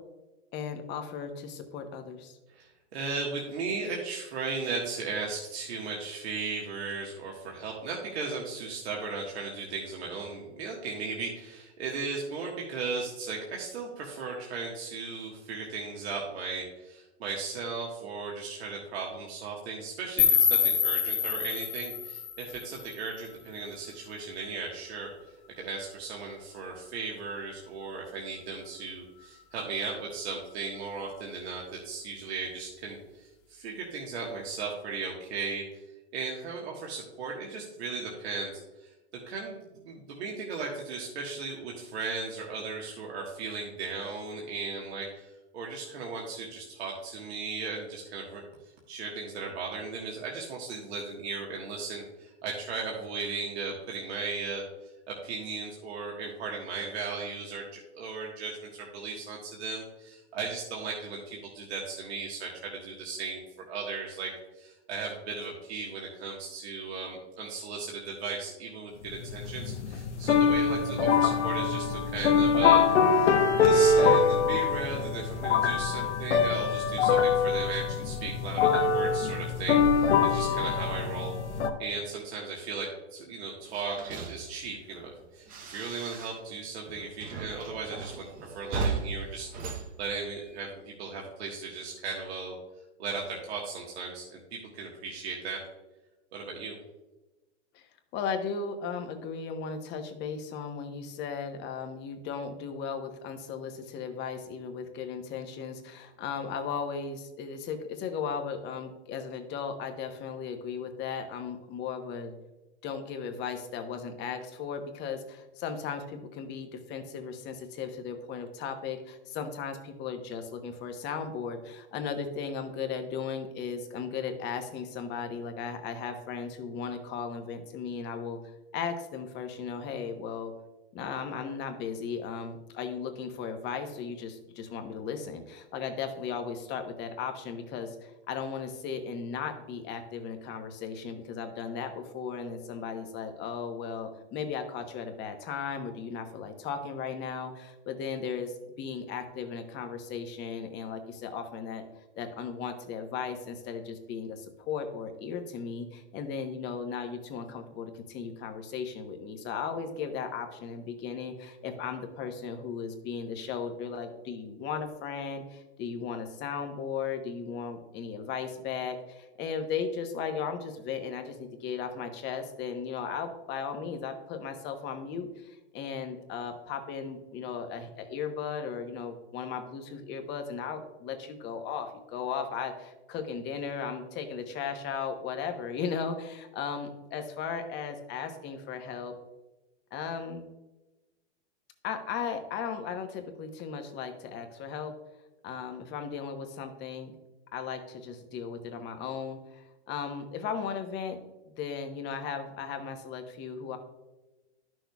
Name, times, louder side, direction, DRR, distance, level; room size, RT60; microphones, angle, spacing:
voice 1, 0.5-2.4 97.7-97.9 98.1-112.3 112.8-128.4 128.7-130.5 130.9-151.8 152.2-189.1 189.9-190.4 191.8-194.9 195.4-197.1 197.5-201.2 201.5-203.8, left 6 dB, 30° left, 6 dB, 1.0 m, -36 dB
voice 2, 2.5-25.1 25.6-35.6 36.1-38.5 38.8-38.9 39.3-48.4 48.9-54.6 55.1-64.3 64.6-73.3 73.6-81.3 81.8-88.3 88.5-92.6 93.0-95.6 96.3-96.8, right 4 dB, 70° right, -2 dB, 1.6 m, -36 dB
sound 1, 20.2-23.2, left 8 dB, 55° left, 1.9 m, -26 dB
sound 2, 69.1-81.7, left 5 dB, 80° left, 1.1 m, -24 dB
sound 3, 83.6-86.6 86.8-90.7, right 4 dB, 25° right, 0.9 m, -37 dB
11.5 x 6.3 x 2.3 m, 1.1 s
hypercardioid pair, 120°, 34 cm